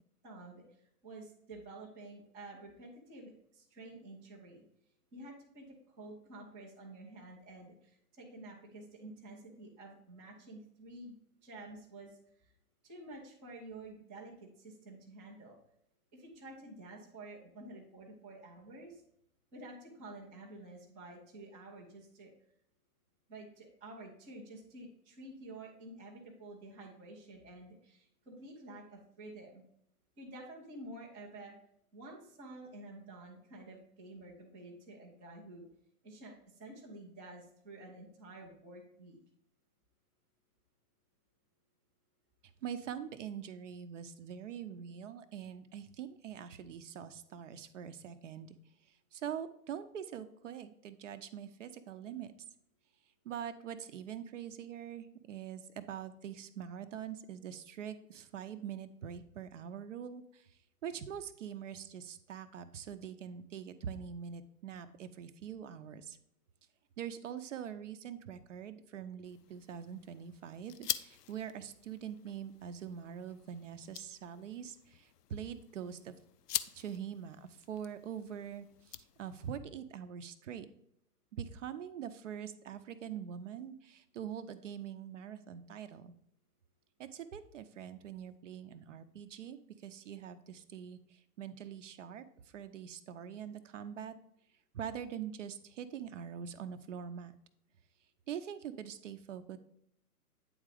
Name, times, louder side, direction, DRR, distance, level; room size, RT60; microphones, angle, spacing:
voice 1, 0.2-0.6 1.0-4.6 5.1-5.7 6.0-11.1 11.4-12.5 12.8-15.6 16.1-19.0 19.5-22.3 23.3-29.6 30.2-31.5 31.9-35.7 36.0-39.2, right 2 dB, 5° right, -8 dB, 0.4 m, -50 dB
voice 2, 42.6-48.6 48.9-52.3 53.2-66.2 67.0-76.1 76.7-80.7 81.3-86.1 87.0-94.1 94.7-97.3 98.3-99.6, right 8 dB, 55° right, 11 dB, 0.7 m, -44 dB
sound 1, 69.2-79.6, left 11 dB, 85° left, 0.6 m, -45 dB
8.7 x 3.8 x 4.9 m, 0.74 s
hypercardioid pair, 140°, 46 cm